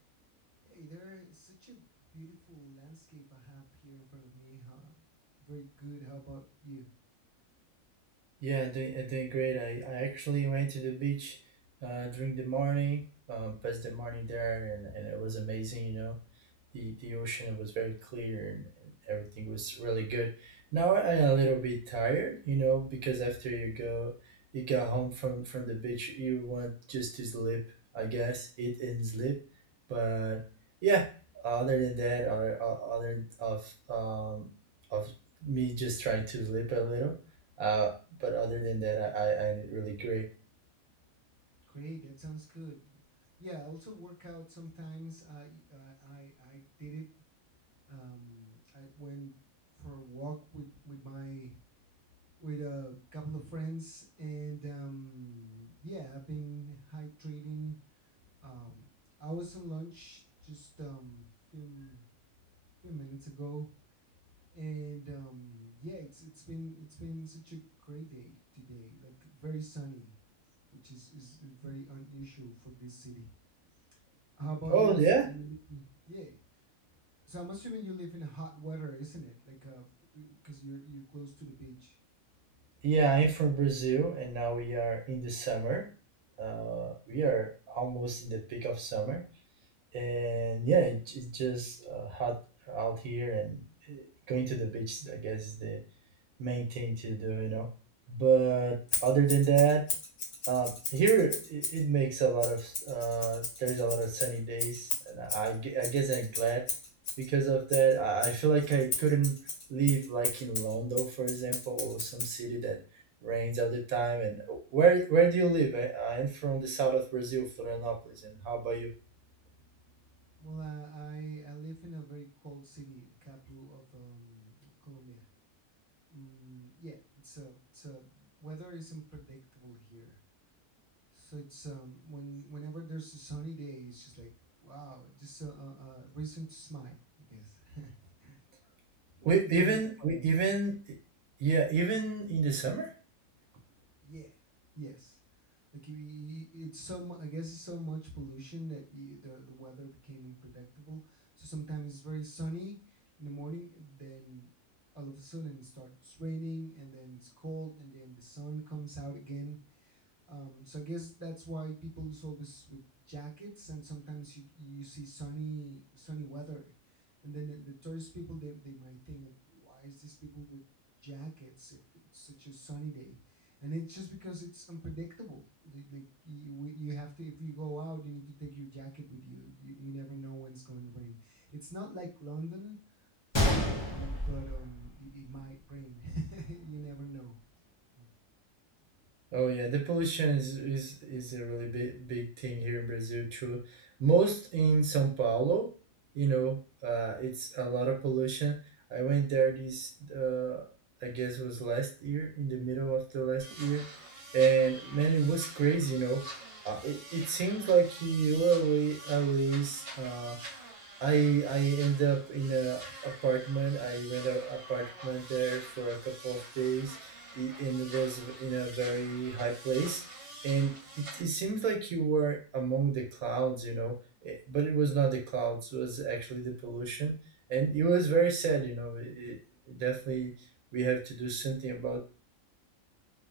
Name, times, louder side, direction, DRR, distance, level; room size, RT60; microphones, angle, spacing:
voice 1, 0.6-1.9 2.1-4.9 5.4-6.9 41.7-43.0 43.4-47.1 47.9-49.3 49.8-51.5 52.4-57.8 58.4-58.8 59.2-61.3 61.5-62.0 62.8-63.7 64.5-70.1 70.8-73.3 74.4-76.4 77.2-79.9 80.1-81.9 120.4-125.2 126.1-130.2 131.1-134.3 134.6-137.0 137.3-138.4 139.2-139.3 139.5-140.2 144.0-144.3 144.7-145.2 145.7-152.8 153.2-154.5 154.9-159.6 159.8-160.0 160.3-166.7 167.2-170.6 171.0-182.8 183.4-187.3 188.0-188.1, right 2 dB, 15° right, -6 dB, 0.8 m, -44 dB
voice 2, 8.4-11.4 11.8-13.0 13.3-16.1 16.7-18.7 19.1-24.1 24.5-27.6 27.9-29.4 29.9-30.4 30.8-31.1 31.3-34.5 34.9-35.1 35.4-37.2 37.6-37.9 38.2-40.3 74.7-75.3 82.8-85.9 86.4-89.2 89.9-92.4 92.7-95.8 96.4-97.7 98.1-99.9 100.5-106.6 107.2-109.3 109.7-112.8 113.2-118.9 139.2-140.8 141.4-142.9 189.3-195.7 196.1-198.6 198.9-200.7 201.0-203.8 204.3-206.2 206.6-210.4 211.0-224.0 224.2-227.2 227.5-229.4 229.7-230.3 230.7-232.0, right 5 dB, 90° right, 2 dB, 1.1 m, -30 dB
Scissors, 98.9-101.8 102.4-107.3 107.7-112.4, left 3 dB, 65° left, 1.1 m, -36 dB
Gunshot gunfire, 183.3-185.4 185.6-185.7 186.4-186.6, left 1 dB, 40° left, 0.3 m, -30 dB
sound 1, 203.4-221.2, right 2 dB, 60° right, 1.0 m, -47 dB
3.0 x 2.0 x 2.4 m, 0.35 s
omnidirectional pair, 1.4 m